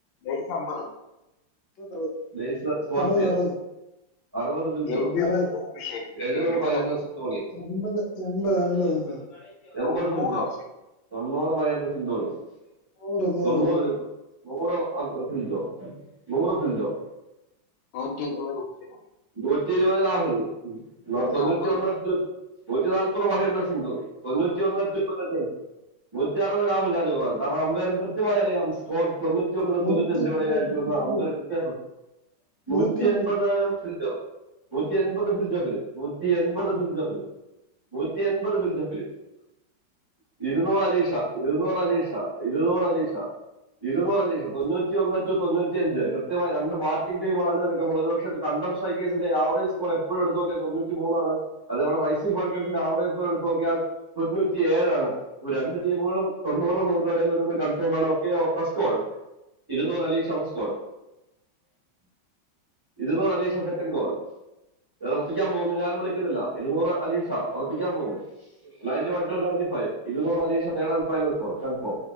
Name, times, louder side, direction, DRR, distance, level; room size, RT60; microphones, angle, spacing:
voice 1, 0.2-0.9 4.9-6.0 6.3-6.8 9.8-10.5 17.9-18.7 21.2-21.7, left 4 dB, 90° left, 0 dB, 1.3 m, -30 dB
voice 2, 1.8-2.1 3.0-3.5 5.2-5.5 7.5-9.5 13.0-13.9 29.8-31.3 32.7-33.3, equal, 70° left, -2 dB, 1.3 m, -27 dB
voice 3, 2.3-3.3 4.3-5.1 6.1-7.5 9.7-10.5 11.1-12.3 13.4-13.9 14.4-15.9 16.3-16.9 19.3-22.2 22.7-25.4 26.1-31.7 32.7-34.2 34.7-37.2 37.9-39.0 40.4-43.3 43.8-51.4 51.7-53.8 54.1-55.1 55.4-59.0 59.7-60.7 63.0-64.2 65.0-68.2 68.6-72.0, right 2 dB, 30° right, -8 dB, 0.4 m, -26 dB
3.5 x 2.1 x 2.2 m, 0.93 s
omnidirectional pair, 2.0 m